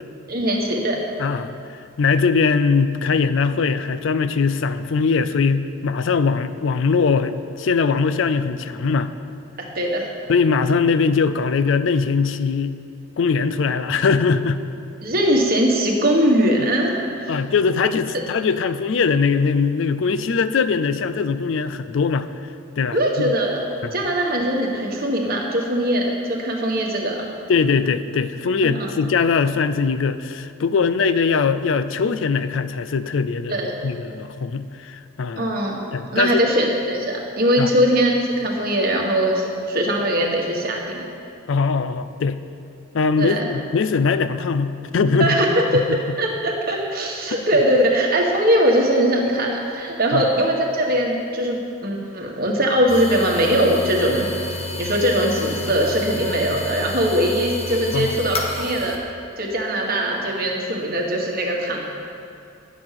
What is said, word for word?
嗯，是的。啊，来这边开演唱会，还专门去赏枫叶，所以马上网网络现在网络效应很强嘛，啊，对的。所以马上那边就搞了一个任贤齐公园出来了。任贤齐公园。啊，就是他去他去看枫叶的那个那个那个公园，其实在这边的像这种公园很多嘛，对吧？我也觉得加拿大还是很很出名的，就枫叶，就看枫叶这个。对对对对，枫叶是加拿大算是一个，不过那个要要秋天来看才是特别的那个红啊。嗯，那还得选一下，因为秋天是看枫叶，然后水上乐园得是夏天。哦哦哦，对，啊没没事，来两趟。对对对，哎，枫叶我就是很想看，然后因为在这边就是嗯，我们在澳洲这边嘛，没有这种你说这种景色是肯定没有的。然后唯一就是接触到枫叶的，就加拿大这边出名的就是那个糖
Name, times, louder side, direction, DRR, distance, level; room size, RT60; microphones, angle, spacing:
voice 1, 0.3-1.0 9.6-10.1 15.0-17.3 22.9-23.6 23.9-27.3 28.6-28.9 33.5-33.7 35.3-35.8 36.1-40.9 43.2-43.4 45.2-45.8 46.2-54.3 54.8-59.0 59.4-61.8, equal, 45° right, 0 dB, 1.5 m, -21 dB
voice 2, 2.0-9.1 10.3-12.8 13.2-14.6 17.3-22.3 22.8-23.3 23.8-23.9 27.5-35.5 35.9-36.4 37.6-37.7 41.5-42.4 42.9-45.4 45.7-46.0 50.1-50.3 57.9-58.1, left 5 dB, 60° left, 12 dB, 0.4 m, -21 dB
sound 1, 52.9-59.0, left 2 dB, 30° left, 1.0 m, -31 dB
10.5 x 6.1 x 7.6 m, 2.5 s
head